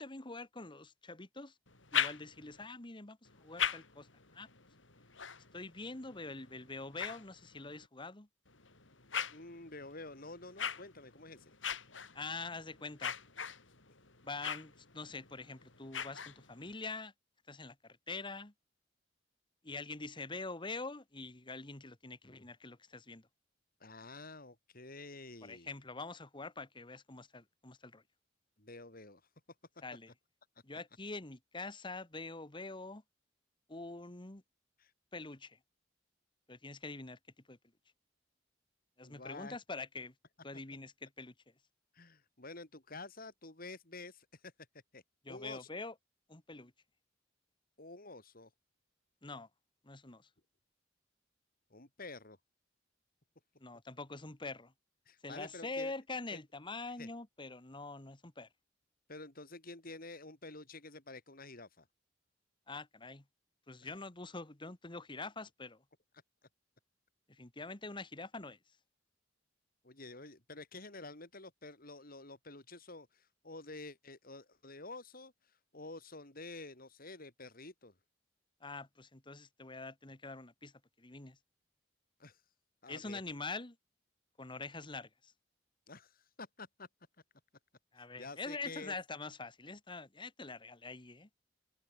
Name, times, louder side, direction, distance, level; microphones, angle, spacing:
voice 1, 0.0-1.5 1.9-4.5 5.5-8.3 12.1-13.1 14.2-17.1 17.5-18.5 19.6-23.3 25.4-28.0 29.8-30.1 30.6-33.0 33.7-34.4 35.1-35.6 36.5-37.2 37.5-37.6 39.0-40.1 40.4-41.3 45.2-45.9 46.3-46.7 49.2-49.5 49.8-50.3 53.6-54.7 55.2-58.5 62.7-63.2 63.7-65.8 67.3-68.6 78.6-80.7 81.0-81.4 82.9-83.8 84.4-85.3 87.9-91.3, left 3 dB, 25° left, 1.6 m, -45 dB
sound 1, 1.7-2.7 3.3-7.9 8.5-16.7, left 8 dB, 80° left, 5.9 m, -42 dB
voice 2, 9.3-11.5 23.8-25.7 28.6-29.2 34.8-34.9 39.0-39.6 41.9-44.5 44.9-45.0 45.3-45.7 47.8-48.5 51.7-52.4 55.1-55.9 56.3-56.4 57.0-57.1 59.1-61.9 63.8-63.9 69.8-77.9 82.2-82.4 82.8-83.2 85.9-86.9 88.0-89.0, left 3 dB, 50° left, 4.5 m, -49 dB
head